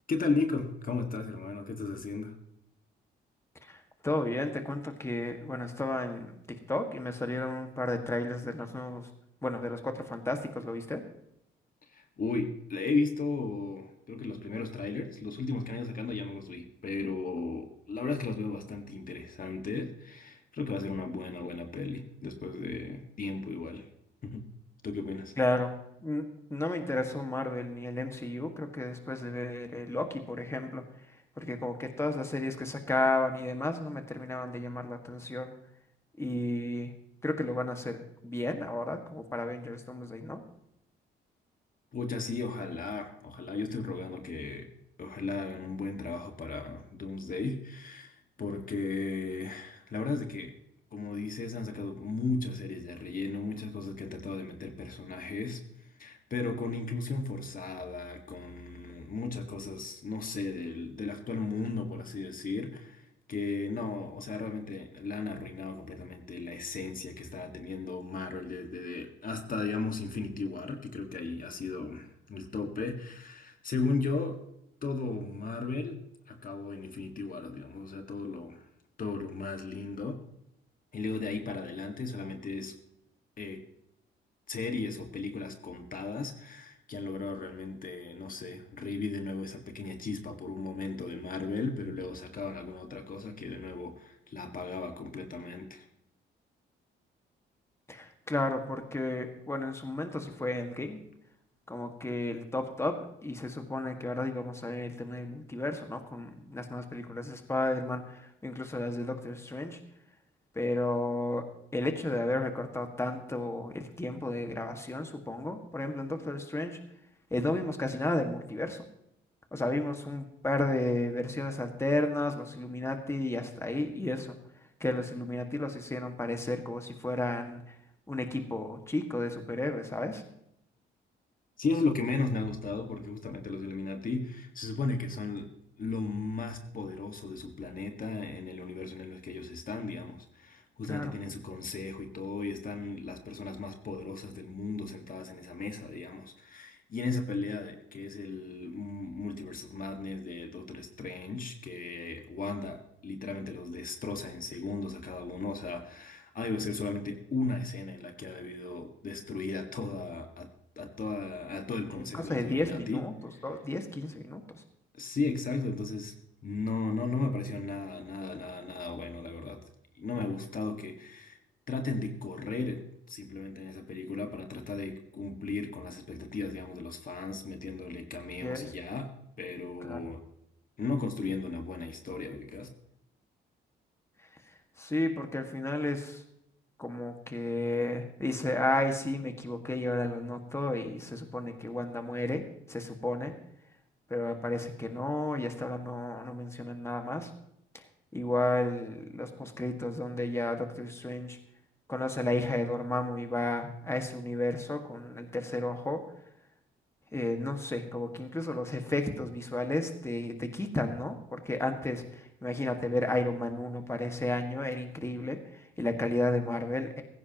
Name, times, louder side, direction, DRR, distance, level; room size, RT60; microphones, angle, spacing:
voice 1, 0.1-2.3 11.9-23.9 24.2-24.5 24.8-25.3 41.9-44.7 45.0-50.5 50.9-74.4 74.8-78.7 79.0-80.2 80.9-82.7 83.4-83.6 84.5-95.9 131.6-135.5 135.8-160.5 160.8-163.5 164.9-166.1 166.4-169.6 170.0-171.4 171.7-172.8 173.1-179.1 179.4-180.2 180.8-182.7, left 3 dB, 45° left, 5 dB, 1.8 m, -36 dB
voice 2, 3.6-9.1 9.4-11.0 25.4-35.5 36.2-36.9 37.2-38.0 38.2-40.4 97.9-101.0 101.7-109.8 110.5-111.4 111.7-116.8 117.3-118.8 119.5-124.4 124.8-127.8 128.1-130.2 140.9-141.1 162.0-164.6 178.4-178.7 179.9-180.0 184.3-186.2 186.8-192.4 192.7-193.3 194.1-197.3 197.7-197.8 198.1-201.4 201.9-206.0 207.1-217.0, left 2 dB, 15° left, 5 dB, 1.8 m, -33 dB
16.0 x 15.5 x 3.0 m, 0.79 s
cardioid pair, 90°, 20 cm